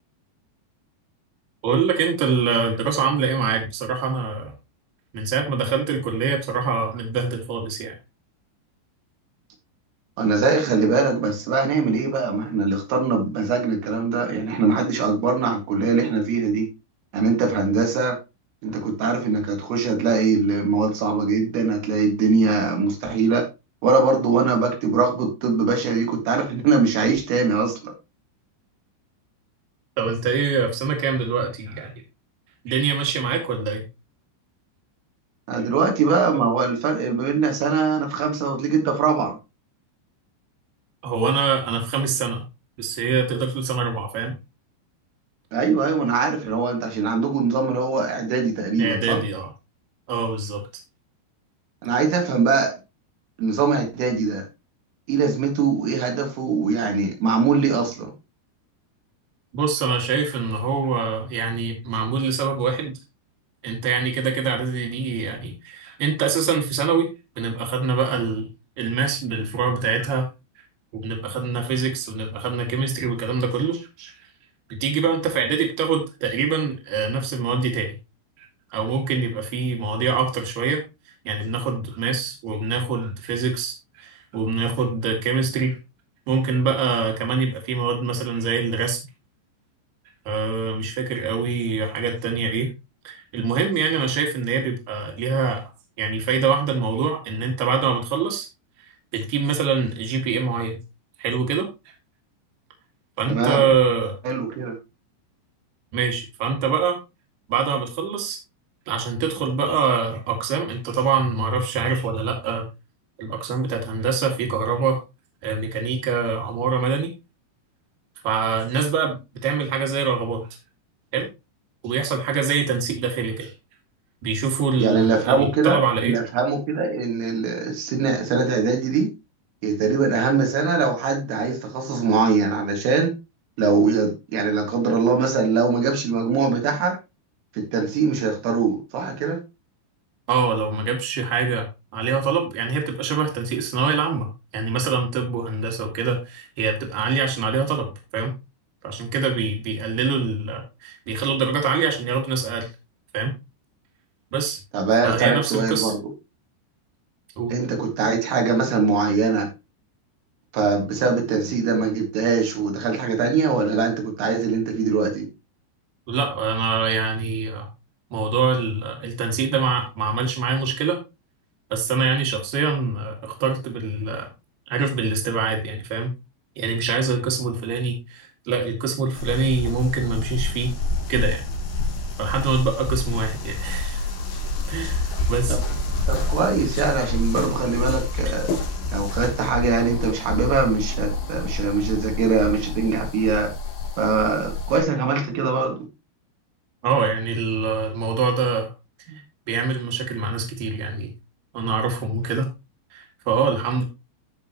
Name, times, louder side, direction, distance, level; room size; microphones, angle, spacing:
voice 1, 1.6-4.5 5.1-8.0 30.0-32.0 32.7-33.8 41.0-42.4 42.8-44.4 48.8-49.5 50.1-50.6 59.5-62.9 63.6-67.1 67.4-68.5 68.8-70.3 70.9-74.3 74.8-78.0 78.4-78.5 78.7-80.8 81.3-85.8 86.3-89.0 90.3-92.7 93.1-95.7 96.0-98.5 99.1-100.8 101.2-101.7 103.2-104.2 105.9-107.0 107.5-108.4 108.9-112.7 113.2-115.0 115.4-117.1 118.2-119.2 119.4-120.5 121.1-121.3 121.8-123.5 124.2-126.1 140.3-141.7 141.9-148.3 148.8-152.7 153.1-153.3 154.3-154.6 155.0-155.9 157.4-157.6 166.1-167.7 168.1-171.0 171.7-174.3 174.7-176.1 176.6-180.7 181.1-181.4 182.2-184.1 184.7-185.6 196.8-198.7 199.5-201.1 201.5-202.5 202.9-203.8, right 5 dB, 60° right, 3.7 m, -24 dB
voice 2, 10.2-16.7 17.1-18.2 18.6-23.5 23.8-27.9 35.5-39.4 45.5-49.2 51.8-52.8 53.4-54.5 55.1-58.1 103.3-103.7 104.2-104.8 124.8-129.1 129.6-133.1 133.6-137.0 137.5-139.4 154.7-156.0 157.5-159.5 160.5-165.3 185.5-185.6 186.1-188.5 188.9-193.5 194.0-195.8, right 5 dB, 85° right, 4.7 m, -22 dB
sound 1, 179.1-194.8, left 2 dB, 65° left, 3.9 m, -27 dB
14.0 x 5.6 x 3.0 m
omnidirectional pair, 5.7 m